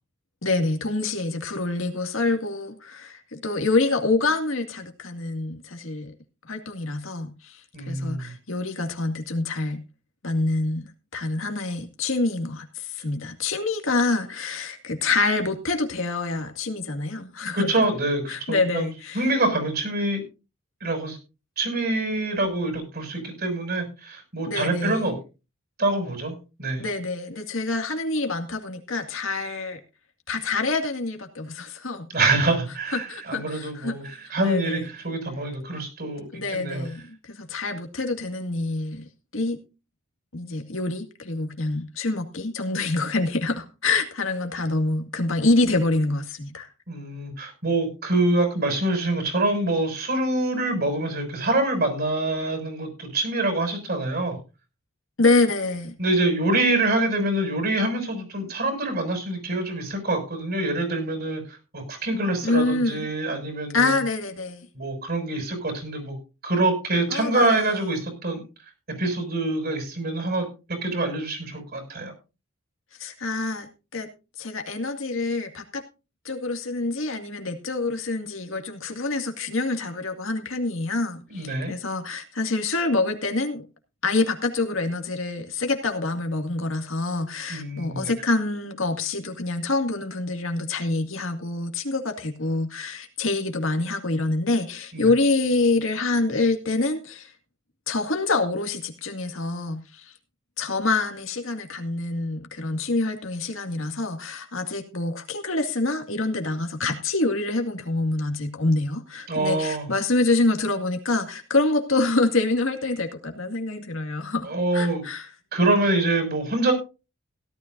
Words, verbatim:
네네. 동시에 이제 불 올리고 썰고 또 요리가 오감을 자극하는 사실 활동이라서 그래서 음. 요리가 저한테 좀 잘 맞는 다른 하나의 취미인 것 같습니다. 취미가 그 잘 못해도 되어야 취미잖아요. 그쵸. 네. 그쵸. 그냥 네네. 흥미가 가면 취미라고 스 취미라고 이렇게 볼 수 있기 때문에 뭐 잘할 필요는 네네. 없다고 보죠. 네. 네네. 근데 제가 하는 일이 많다 보니까 잘 다 잘해야 되는 일밖에 없어서 아무래도 뭐 하는 일이 네네. 그쪽이다 보니까 그럴 수도 있겠네요. 네네. 그래서 잘 못해도 되는 일이 이제 요리 그리고 그냥 술 먹기 정도인 것 같네요. 다른 건 다 너무 금방 일이 돼 버리는 것 같습니다. 음 뭐 그 아까 말씀해 주신 것처럼 뭐 술을 먹으면서 이렇게 사람을 만나는 것도 취미라고 하셨잖아요. 네네. 근데 이제 요리를 하게 되면은 요리하면서도 좀 사람들을 만날 수 있는 기회가 좀 있을 것 같거든요. 예를 들면은 뭐 쿠킹 음. 클래스라든지 아 아니면은 네네네. 뭐 그런 게 있을 것 같은데 뭐 그렇게 아 참가해 가지고 맞아요. 있었던 에피소드가 있으면은 하나 몇 개 좀 알려주시면 좋을 것 같아요. 아 그러니까 제가 에너지를 바깥쪽으로 쓰는지 아니면 내 쪽으로 쓰는지 이걸 좀 구분해서 균형을 잡으려고 하는 편이에요. 네. 그래서 사실 술 먹을 때는 아예 바깥쪽으로 에너지를 쓰겠다고 마음을 먹은 거라서 뭐 음 네. 어색한 거 없이도 그냥 처음 보는 분들이랑도 잘 얘기하고 친구가 되고 제 얘기도 많이 하고 이러는데 네. 요리를 할 때는 저 혼자 오롯이 집중해서 저만의 시간을 갖는 그런 취미 활동의 시간이라서 아직 뭐 쿠킹 클래스나 이런 데 나가서 같이 요리를 해본 경험은 아직 없네요. 근데 어. 말씀해 주신 걸 들어보니까 그런 것도 재밌는 활동이 될 것 같다는 생각이 들어요. 어 그러면 이제 뭐 혼자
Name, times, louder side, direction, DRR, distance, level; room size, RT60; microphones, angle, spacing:
voice 1, 0.4-6.1 6.5-9.8 10.2-10.9 11.1-17.7 18.3-19.3 24.5-25.0 26.8-29.8 30.3-32.0 32.9-34.0 34.4-34.8 36.3-39.6 40.3-46.7 55.2-55.9 62.4-63.1 63.7-64.7 67.1-67.8 73.0-74.1 74.4-75.8 76.2-83.6 84.0-97.3 97.9-100.1 100.6-114.5 114.7-115.3, left 3 dB, 85° left, 5 dB, 2.2 m, -26 dB
voice 2, 7.7-8.3 17.5-20.2 20.8-21.2 21.6-25.1 25.8-26.3 26.6-26.8 32.1-36.2 36.5-36.9 46.9-54.4 56.0-61.4 61.7-63.9 64.7-66.2 66.4-68.4 69.0-72.1 81.3-81.7 87.5-88.1 94.9-95.1 109.3-109.9 114.4-115.0 115.5-116.7, right 2 dB, 55° right, 5 dB, 6.4 m, -25 dB
17.0 x 12.5 x 2.6 m, 0.30 s
head